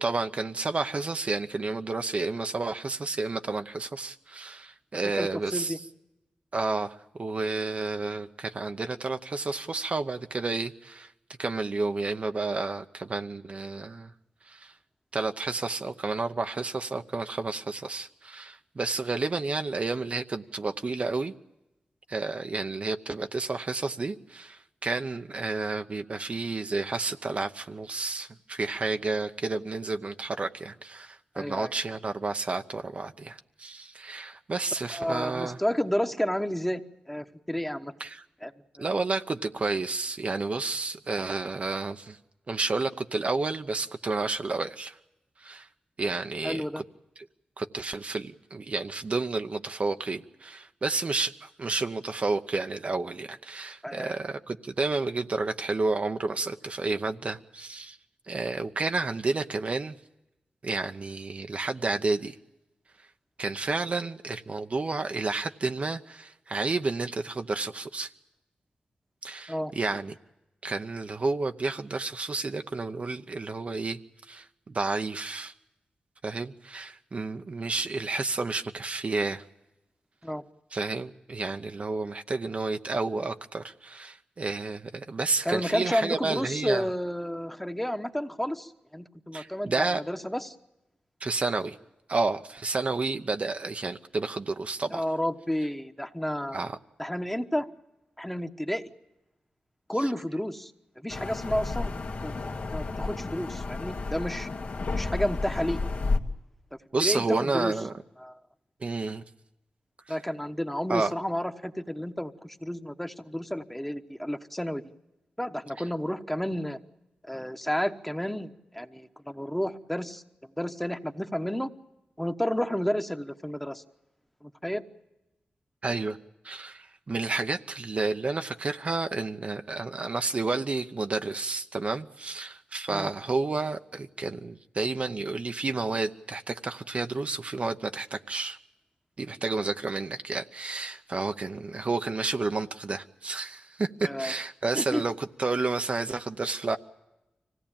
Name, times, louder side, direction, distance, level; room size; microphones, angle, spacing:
voice 1, 0.0-5.8 6.5-11.1 11.4-14.1 14.5-14.7 15.1-21.3 22.1-35.6 38.0-38.2 38.8-42.2 42.5-45.0 45.4-45.7 46.0-46.7 47.6-58.0 58.3-59.9 60.6-62.4 63.4-68.1 69.2-70.2 70.6-74.0 74.3-75.5 76.2-79.4 80.7-86.9 89.3-90.0 91.2-91.8 92.1-95.0 96.5-96.8 106.9-107.9 108.8-109.2 110.1-110.2 110.9-111.1 125.8-126.2 126.4-138.6 139.2-146.8, right 3 dB, 45° right, 0.8 m, -31 dB
voice 2, 5.1-5.8 31.3-31.7 34.9-36.8 37.1-37.9 38.4-38.5 38.8-38.9 46.4-46.8 53.8-54.1 69.5-69.7 80.2-80.4 85.4-90.6 94.9-96.6 97.0-97.7 98.2-98.8 99.9-100.7 101.0-101.9 102.2-102.4 102.7-104.5 104.9-105.8 107.0-107.7 108.2-108.3 110.1-114.8 115.4-116.8 117.3-120.2 120.6-121.7 122.2-123.8 124.4-124.8 132.9-133.1 144.0-144.3 144.7-145.0, equal, 5° left, 1.2 m, -31 dB
sound 1, 101.1-106.2, left 3 dB, 65° left, 1.6 m, -31 dB
25.0 x 17.0 x 8.8 m
wide cardioid pair, 80°, 3 cm